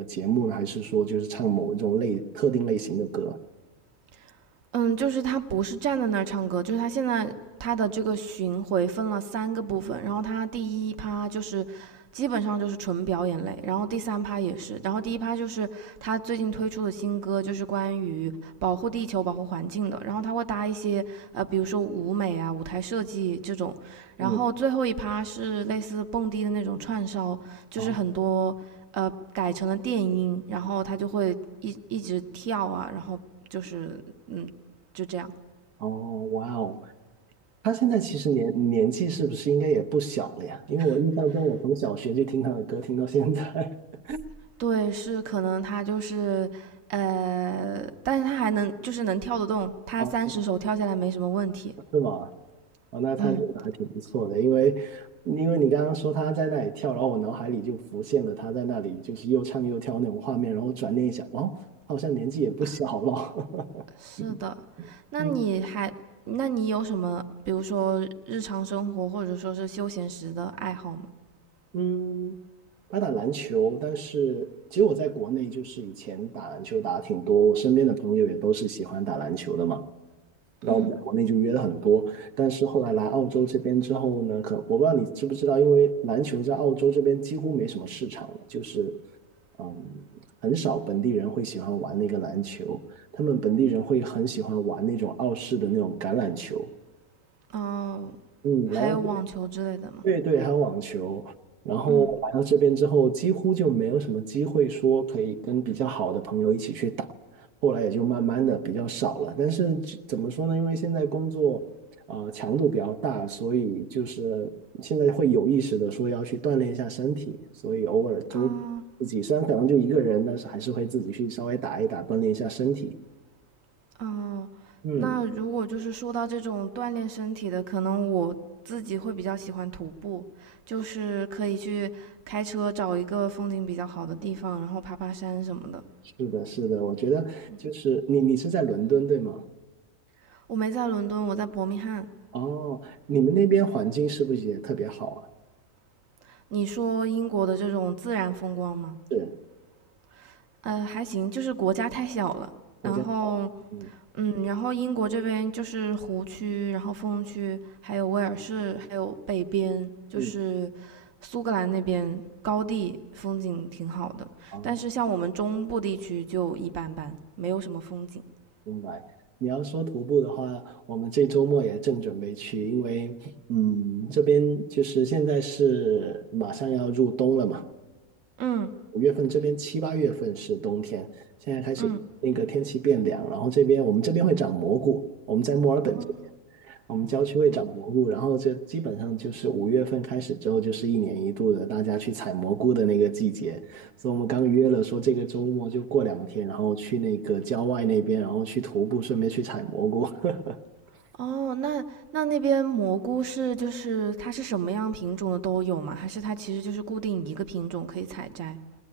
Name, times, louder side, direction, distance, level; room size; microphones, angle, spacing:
voice 1, 0.0-3.4 24.2-24.4 27.8-27.9 35.8-36.9 37.6-44.2 50.0-50.1 51.9-52.3 52.9-61.6 61.9-63.9 64.2-64.4 64.8-64.9 65.2-65.3 71.7-72.4 72.9-79.8 80.6-88.9 89.6-90.1 90.4-96.7 98.4-99.2 100.0-101.3 101.6-107.1 107.4-111.6 112.1-114.5 114.8-117.4 117.6-118.5 119.0-122.9 124.8-125.2 136.2-139.4 142.3-145.2 149.1-149.3 152.8-153.3 153.7-153.9 160.1-160.3 164.5-164.8 168.7-169.0 169.4-177.7 178.9-181.1 181.4-181.9 182.2-186.0 186.7-200.6, right 7 dB, 85° right, 1.5 m, -26 dB
voice 2, 4.7-7.3 7.6-28.5 28.9-31.4 31.6-33.2 33.5-34.0 34.3-34.5 34.9-35.3 44.6-51.7 53.2-53.4 64.0-64.5 64.8-65.9 66.3-71.1 80.7-80.9 97.5-98.1 98.7-100.0 101.9-102.1 118.4-118.8 124.0-124.5 125.0-128.3 128.6-135.8 140.5-142.1 146.3-148.9 150.2-150.4 150.6-152.5 152.8-153.5 153.9-168.1 178.4-178.7 181.8-182.0 186.0-186.1 187.5-187.7 201.2-208.6, right 8 dB, 65° right, 1.4 m, -29 dB
20.5 x 19.0 x 9.7 m
omnidirectional pair, 1.6 m